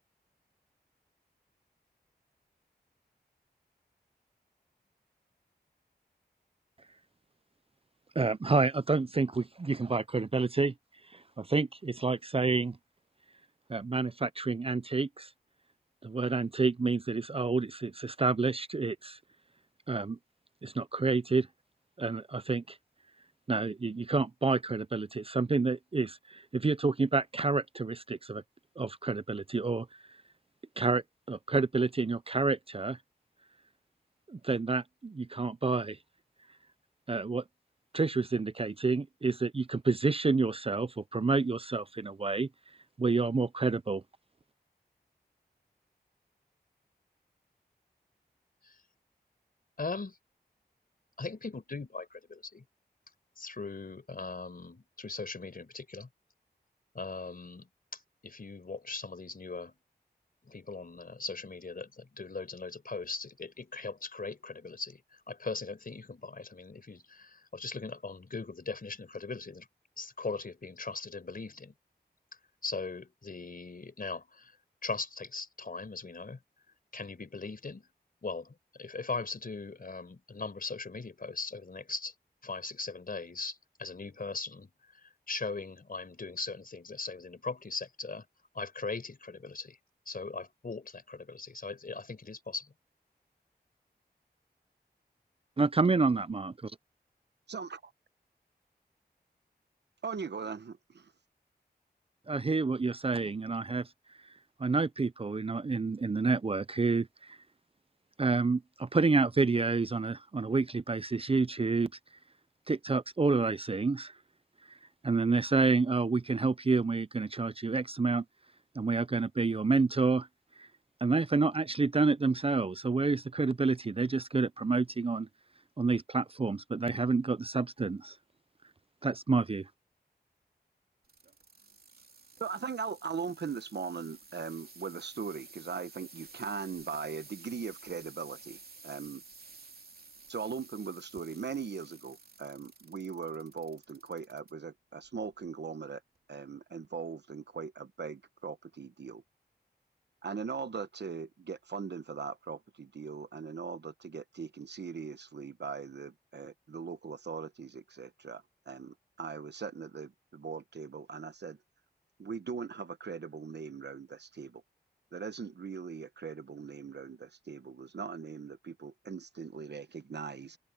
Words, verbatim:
Uh, hi, I don't think we, you can buy credibility. I think it's like saying uh, manufacturing antiques. The word antique means that it's old, it's it's established, it's um, it's not created, and I think no, you, you can't buy credibility. It's something that is, if you're talking about characteristics of a, of credibility or, char or credibility in your character, then that you can't buy. Uh, what Trish was indicating is that you can position yourself or promote yourself in a way where you are more credible. Um, I think people do buy credibility through um, through social media in particular. Um, if you watch some of these newer people on uh, social media that, that do loads and loads of posts, it, it, it helps create credibility. I personally don't think you can buy it. I mean, if you, I was just looking up on Google the definition of credibility. It's the quality of being trusted and believed in. So the now trust takes time, as we know. Can you be believed in? Well, if, if I was to do um, a number of social media posts over the next five, six, seven days as a new person, showing I'm doing certain things, let's say within the property sector, I've created credibility. So I've bought that credibility. So it, I think it is possible. Can I come in on that, Mark? So, on you go then. I hear what you're saying, and I have, I know people in in in the network who um, are putting out videos on a on a weekly basis, YouTube, TikToks, all of those things, and then they're saying, "Oh, we can help you, and we're going to charge you X amount, and we are going to be your mentor," and they've not actually done it themselves. So where is the credibility? They're just good at promoting on on these platforms, but they haven't got the substance. That's my view. So I think I'll, I'll open this morning um, with a story, because I think you can buy a degree of credibility. Um, so I'll open with a story. Many years ago, um, we were involved in quite a, it was a, a small conglomerate um, involved in quite a big property deal. And in order to get funding for that property deal, and in order to get taken seriously by the uh, the local authorities, et cetera, um, I was sitting at the, the board table, and I said, we don't have a credible name round this table. There isn't really a credible name round this table. There's not a name that people instantly recognise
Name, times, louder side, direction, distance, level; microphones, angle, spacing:
voice 1, 8.2-10.7 11.1-12.8 13.7-15.3 16.0-19.2 19.9-20.2 20.6-21.5 22.0-22.8 23.5-28.4 28.8-30.2 30.8-33.0 34.3-36.0 37.1-37.4 37.9-42.5 43.0-44.0 95.6-96.7 102.3-103.9 104.6-107.4 108.2-111.9 112.7-114.1 115.0-118.2 118.7-120.3 120.6-120.7 121.0-125.3 125.8-128.2 129.0-129.7, right 4 dB, 35° right, 0.5 m, -29 dB
voice 2, 49.8-50.2 51.2-52.6 53.4-56.1 56.9-59.8 60.4-69.7 70.0-71.7 72.6-74.6 74.8-76.4 76.9-77.9 78.2-82.1 82.4-84.7 85.0-88.3 88.5-89.8 90.1-92.7, left 3 dB, 55° left, 4.7 m, -39 dB
voice 3, 97.5-97.9 100.0-101.1 132.4-139.2 140.3-146.0 146.3-149.2 150.2-161.6 162.2-164.6 165.1-170.6, right 5 dB, 80° right, 1.1 m, -40 dB
sound 1, 131.0-144.5 145.0-145.5 146.2-146.3, right 4 dB, 60° right, 2.9 m, -53 dB
wide cardioid pair, 90°, 17 cm